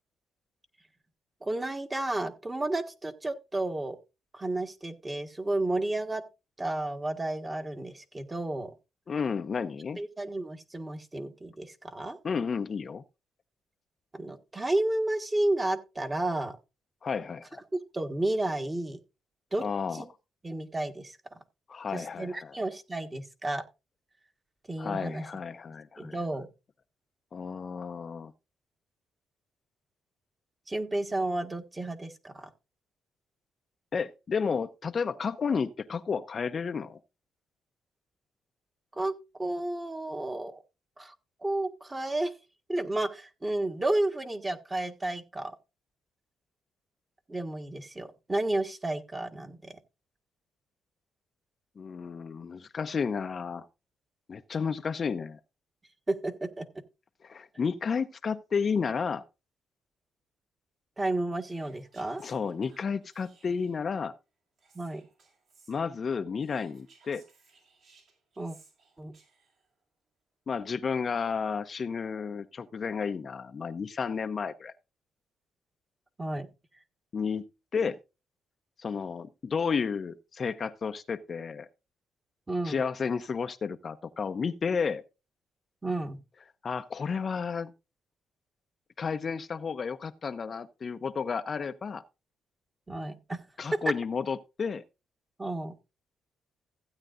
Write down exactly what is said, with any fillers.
こないだ、友達とちょっと話してて、すごい盛り上がった話題があるんですけど、うん、しょっぺ何いさんにも質問してみていいですか？うんうん、いいよ。あの、タイムマシンがあったら、はいはい。過去と未来、どっちあ行ってみたいですか？そしてはいはいはい。何をしたいですか？っていうはい話なんはいはいですけはい。ど、あー俊平さんはどっち派ですか？え、でも、例えば過去に行って過去は変えれるの？過去、過去を変える、まあ、うん、どういうふうにじゃあ変えたいかでもいいですよ。何をしたいかなんで。うーん、難しいな。めっちゃ難しいね。にかい使っていいなら、タイムマシンをですか？そう、にかい使っていいなら、はい。まず未来に行って、うんうんまあ自分が死ぬ直前がいいな。まあに、さんねんまえぐらいはい。に行って、その、どういう生活をしてて、うん。幸せに過ごしてるかとかを見て、うん。あ、これは改善した方が良かったんだなっていうことがあれば、はい。過去に戻って、うん。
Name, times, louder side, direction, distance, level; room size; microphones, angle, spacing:
voice 1, 1.4-4.0 4.3-6.2 6.6-8.7 9.9-12.2 14.1-16.6 17.9-19.0 19.5-19.6 19.9-20.1 20.4-21.4 21.9-23.6 24.7-25.2 26.0-26.5 30.7-32.5 38.9-40.6 41.0-41.1 41.4-42.3 42.7-45.5 47.3-49.7 56.1-56.7 61.0-62.2 64.7-65.1 68.4-68.6 69.0-69.1 76.2-76.5 82.5-82.8 85.8-86.2 92.9-93.4 93.7-93.8 95.4-95.8, right 2 dB, 20° right, 1.5 m, -32 dB
voice 2, 9.1-10.0 12.2-13.0 17.0-17.6 19.6-20.0 21.7-22.6 24.8-26.2 27.3-28.3 33.9-37.0 51.8-53.7 54.3-55.4 57.2-59.2 62.2-64.1 65.7-67.2 70.5-74.7 77.1-77.4 77.7-78.0 78.8-81.7 82.6-85.0 86.6-87.7 89.0-92.0 93.6-94.8, left 5 dB, 45° left, 0.7 m, -32 dB
Whispering, 61.3-63.9 64.6-65.8 66.4-69.7, right 4 dB, 60° right, 6.1 m, -62 dB
15.5 x 8.9 x 2.5 m
cardioid pair, 90°, 0 cm